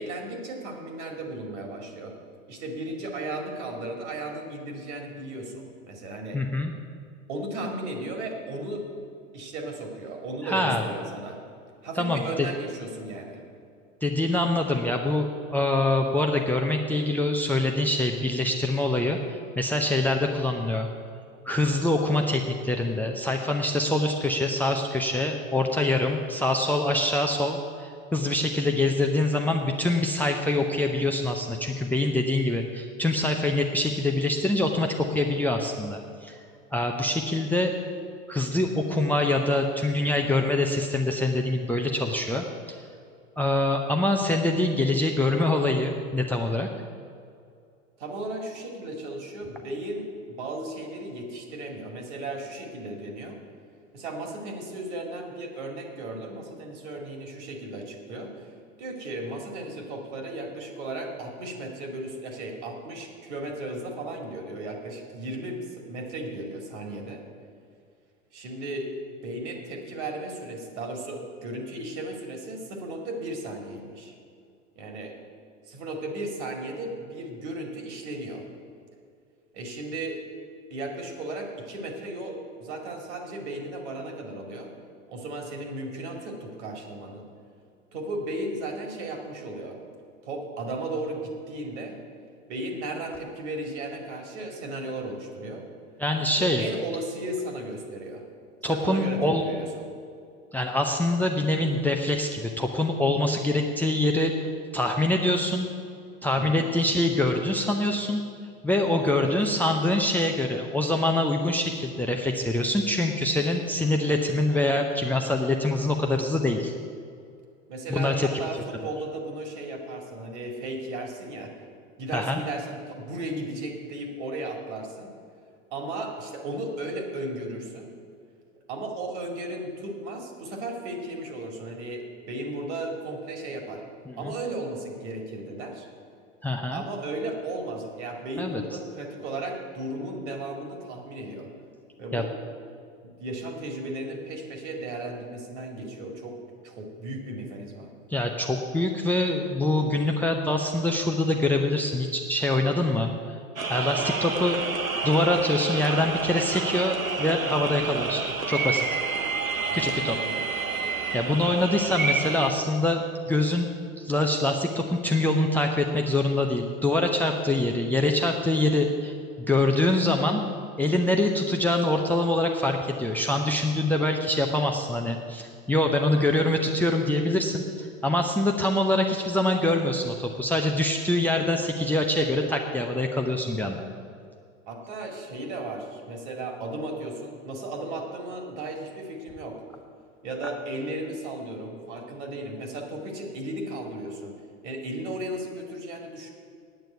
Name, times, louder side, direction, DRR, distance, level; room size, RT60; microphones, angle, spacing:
voice 1, 0.0-2.1 2.5-6.4 7.3-8.9 9.3-11.4 11.8-13.4 48.0-53.4 53.9-58.5 58.8-67.2 68.3-68.9 69.2-74.1 74.8-75.1 75.7-78.4 79.5-80.2 80.7-84.7 85.1-87.3 87.9-89.8 90.2-91.9 92.5-95.7 96.4-98.2 98.7-99.8 106.3-106.6 109.2-109.4 117.7-121.5 122.0-125.1 125.7-127.9 128.7-133.8 134.2-135.9 136.7-141.5 142.0-142.4 143.0-146.4 146.6-147.9 159.7-159.9 160.1-160.4 184.7-189.6 190.2-194.4 194.6-196.3, right 2 dB, 60° right, 3 dB, 2.4 m, -35 dB
voice 2, 6.3-6.7 10.4-10.8 12.0-12.5 14.0-20.9 21.4-36.4 36.7-37.7 38.3-42.8 43.4-46.7 96.0-96.6 98.6-99.4 100.5-104.3 104.7-105.7 106.2-108.2 108.6-116.7 117.9-118.3 122.1-122.4 134.1-134.3 136.4-136.8 138.4-138.6 142.1-142.2 148.1-153.1 153.7-154.6 155.0-159.0 159.7-160.2 160.5-160.6 161.1-163.7 164.0-170.4 170.8-183.8, left 2 dB, 5° left, 2 dB, 0.7 m, -25 dB
sound 1, 153.6-162.5, right 5 dB, 90° right, 0.9 m, -29 dB
9.0 x 8.9 x 8.1 m, 2.3 s
figure-of-eight pair, 90°, 40 cm